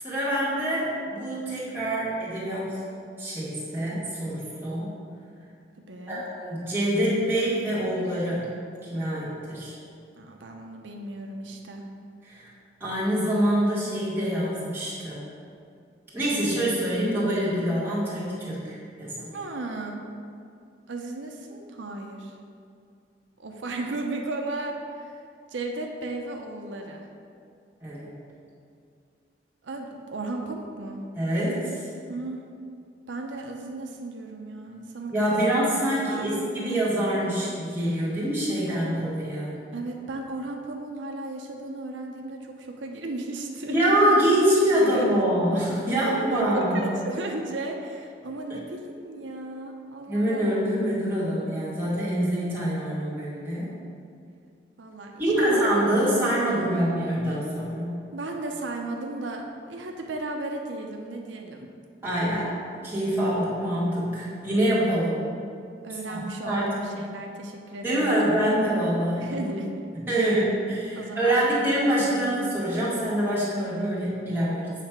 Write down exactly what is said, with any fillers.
Sıra bende. Bu tekrar edebiyat şeyse, sorusu. Tabii. Cevdet Bey ve Oğulları kime aittir? A, ben bunu bilmiyorum işte. Aynı zamanda şeyi de yazmıştı. Neyse şöyle söyleyeyim. Nobel ödülü alan tek Türk yazar. Ha. Aziz Nesin? Hayır. O farklı bir konu. Cevdet Bey ve Oğulları. Evet. A, Orhan Pamuk mu? Evet. Hı. Ben de Aziz Nesin diyorum ya. İnsanın Ya kafası- biraz sanki eski bir yazarmış gibi geliyor değil mi şeyden dolayı? Evet, ben Orhan Pamuk'un hala yaşadığını öğrendiğimde çok şoka girmiştim. Ya geçmiyor da o. Yapma. Önce ama ne bileyim ya. Allah Hemen Allah. öldürmedi adam yani. Zaten elimizde bir tane var Nobel'de. Vallahi Kim kazandı? Saymadım ben bir yerden sonra. ben de saymadım da e hadi berabere diyelim, ne diyelim. Aynen. Keyif aldık, aldık. Yine yapalım. Öğrenmiş olduğum şeyler, teşekkür Değil ederim. mi? Ben de vallahi. O zaman Öğrendiklerimi başkalarına soracağım. Sen de başkalarına öyle ilerleriz.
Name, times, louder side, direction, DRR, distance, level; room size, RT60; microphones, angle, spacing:
voice 1, 0.0-2.8 3.2-4.9 6.1-8.5 8.9-9.7 12.3-12.5 12.8-15.2 16.1-19.3 27.8-28.1 31.1-31.9 35.1-39.6 43.7-46.8 48.5-48.6 50.1-53.8 55.2-58.1 62.0-62.5 62.8-65.3 66.1-66.6 67.8-69.5 70.1-74.7, right 1 dB, 10° right, -9 dB, 1.8 m, -25 dB
voice 2, 5.8-6.2 10.1-11.9 19.3-20.0 20.9-22.4 23.4-25.2 25.5-27.1 29.6-31.0 32.1-32.4 33.1-35.1 36.0-36.5 39.7-43.8 44.9-45.0 46.1-50.5 54.8-55.6 56.0-56.2 58.1-61.7 65.8-68.4 69.2-69.7 70.1-70.4 71.0-72.4, right 2 dB, 90° right, 2 dB, 0.6 m, -35 dB
8.3 x 3.3 x 5.9 m, 2.4 s
head